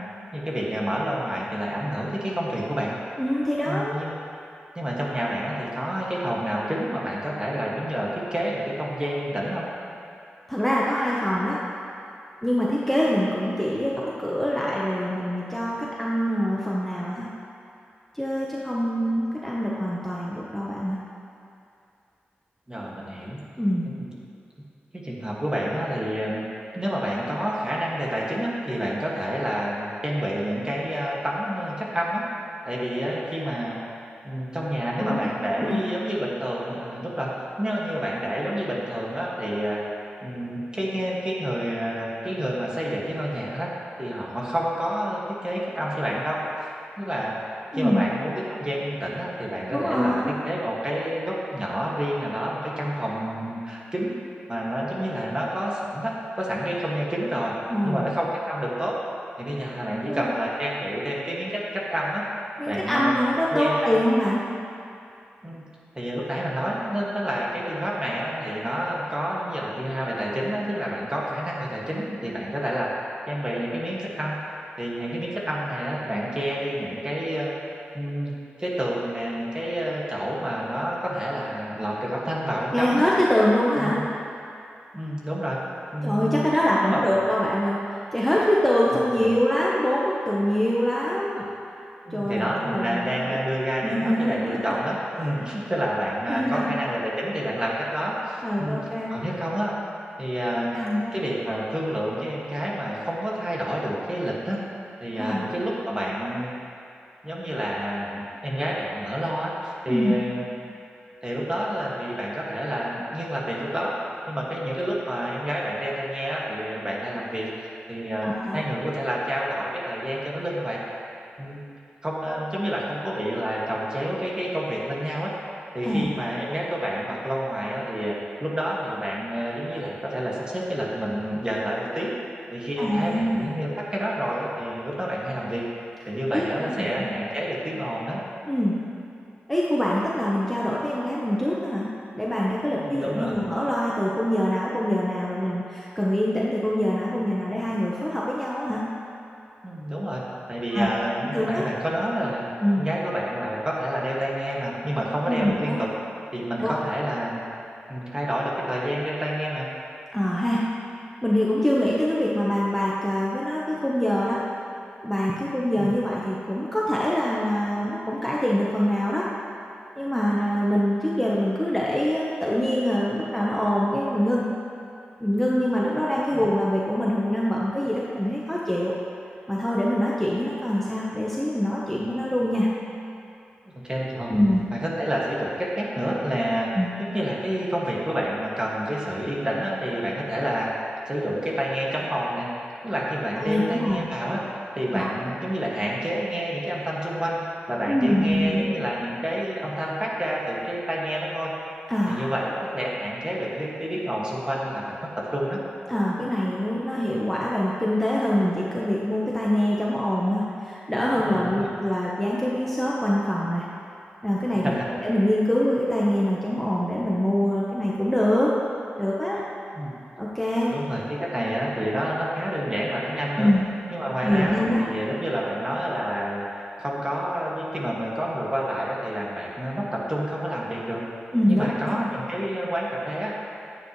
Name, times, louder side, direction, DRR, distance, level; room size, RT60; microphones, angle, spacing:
voice 1, 0.3-3.0 3.7-4.1 4.8-9.7 22.7-23.4 23.9-24.1 24.9-26.4 26.7-32.2 32.6-33.8 34.2-37.3 37.6-39.8 40.2-43.7 44.0-46.4 47.0-47.4 47.7-54.1 54.5-57.6 57.8-59.0 59.4-62.3 62.7-63.1 63.5-63.9 65.4-65.6 65.9-72.9 73.3-74.4 74.8-77.5 77.9-78.3 78.6-83.0 83.8-84.0 84.9-85.6 85.9-86.5 86.8-87.3 88.9-89.3 92.1-99.8 100.2-100.8 101.1-104.6 105.0-106.5 107.2-110.5 111.2-113.9 114.3-120.8 121.4-121.6 122.0-125.3 125.7-128.1 128.4-132.1 132.5-135.6 136.1-138.2 142.7-143.4 149.6-150.2 150.5-152.5 152.8-155.9 156.3-157.4 157.9-159.7 165.8-165.9 176.3-176.4 183.8-184.4 184.7-186.7 187.1-190.7 191.1-192.5 192.8-194.4 194.7-197.4 197.7-201.5 202.1-205.6 211.1-211.7 214.6-215.0 219.8-219.9 220.7-223.5 223.9-231.0 231.5-233.5, equal, 20° right, -5 dB, 2.0 m, -29 dB
voice 2, 3.2-4.0 10.5-11.6 12.4-17.3 18.1-21.0 23.6-23.9 35.0-35.2 35.6-35.8 47.7-48.1 49.7-50.3 57.7-58.1 60.1-60.3 62.6-64.5 82.7-84.0 86.0-91.5 92.1-93.4 93.8-94.8 96.3-96.7 98.4-99.1 100.5-101.1 105.2-105.4 109.9-110.2 118.2-118.6 125.8-126.1 132.8-133.5 136.3-137.1 138.5-138.8 139.5-148.8 150.7-150.9 151.3-151.6 152.6-152.8 155.3-155.8 156.6-156.7 160.1-160.7 161.2-164.5 165.0-169.3 169.9-174.5 175.2-178.9 179.5-182.7 184.3-184.6 186.7-186.9 193.4-194.0 194.9-195.1 197.9-198.7 201.9-202.2 205.9-213.7 214.2-218.6 219.0-219.5 220.2-220.7 223.4-223.6 224.2-224.8 231.3-232.0, equal, 5° left, -6 dB, 1.1 m, -24 dB
11.0 x 8.9 x 3.2 m, 2.6 s
wide cardioid pair, 65°, 4 cm